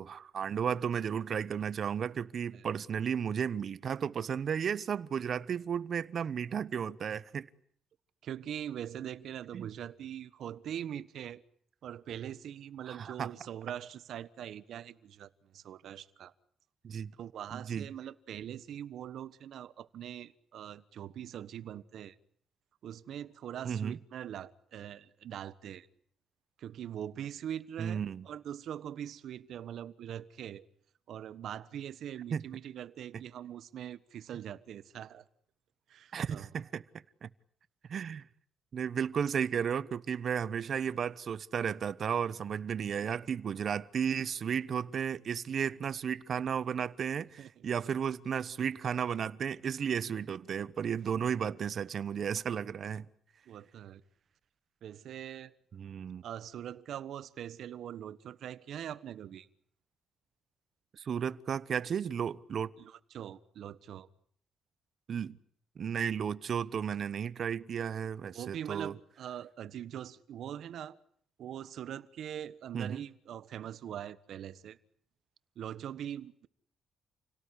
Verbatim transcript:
हांडवा तो मैं जरूर ट्राई करना चाहूंगा, क्योंकि पर्सनली मुझे मीठा तो पसंद है। ये सब गुजराती फूड में इतना मीठा क्यों होता है? क्योंकि वैसे देखे ना तो गुजराती होते ही मीठे हैं। और पहले से ही मतलब जो सौराष्ट्र साइड का एरिया है गुजरात में, सौराष्ट्र का, जी तो वहां जी। से मतलब पहले से ही वो लोग है ना अपने अ, जो भी सब्जी बनते हैं उसमें थोड़ा हम्म स्वीटनर डालते हैं, क्योंकि वो भी स्वीट रहे हम्म और दूसरों को भी स्वीट मतलब रखे। और बात भी ऐसे मीठी मीठी करते हैं कि हम उसमें फिसल जाते हैं ऐसा। हाँ। नहीं, बिल्कुल सही कह रहे हो, क्योंकि मैं हमेशा ये बात सोचता रहता था और समझ में नहीं आया कि गुजराती स्वीट होते हैं इसलिए इतना स्वीट खाना वो बनाते हैं, या फिर वो इतना स्वीट खाना बनाते हैं इसलिए स्वीट होते हैं। पर ये दोनों ही बातें सच हैं, मुझे ऐसा लग रहा है। वो तो है। वैसे हम्म। अ, सूरत का वो स्पेशल वो लोचो ट्राई किया है आपने कभी? सूरत का क्या चीज? लो लो लोचो, लोचो। ल- नहीं, लोचो तो मैंने नहीं ट्राई किया है वो वैसे भी तो। मतलब अ, अजीब जो वो है ना, वो सूरत के अंदर हम्म ही फेमस हुआ है पहले से। लोचो भी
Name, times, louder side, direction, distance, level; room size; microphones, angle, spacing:
voice 1, 0.0-7.5 9.5-9.7 12.9-13.3 16.8-17.1 17.5-17.9 23.6-24.0 27.8-28.3 32.3-32.4 36.1-36.8 37.2-37.3 37.9-38.3 38.7-53.1 55.7-56.2 60.9-62.7 65.1-65.4 65.8-68.9 72.7-73.0, right 7 dB, 50° right, 1.0 m, -34 dB
voice 2, 8.2-11.4 11.8-16.3 17.2-22.2 22.8-25.9 26.6-30.7 31.1-35.2 35.9-36.5 43.0-43.1 47.4-47.6 53.5-54.0 54.8-55.5 56.2-59.5 62.8-64.1 68.3-71.0 71.4-74.8 75.6-76.5, right 10 dB, 70° right, 1.3 m, -42 dB
29.0 x 18.0 x 9.9 m
cardioid pair, 105°, 0 cm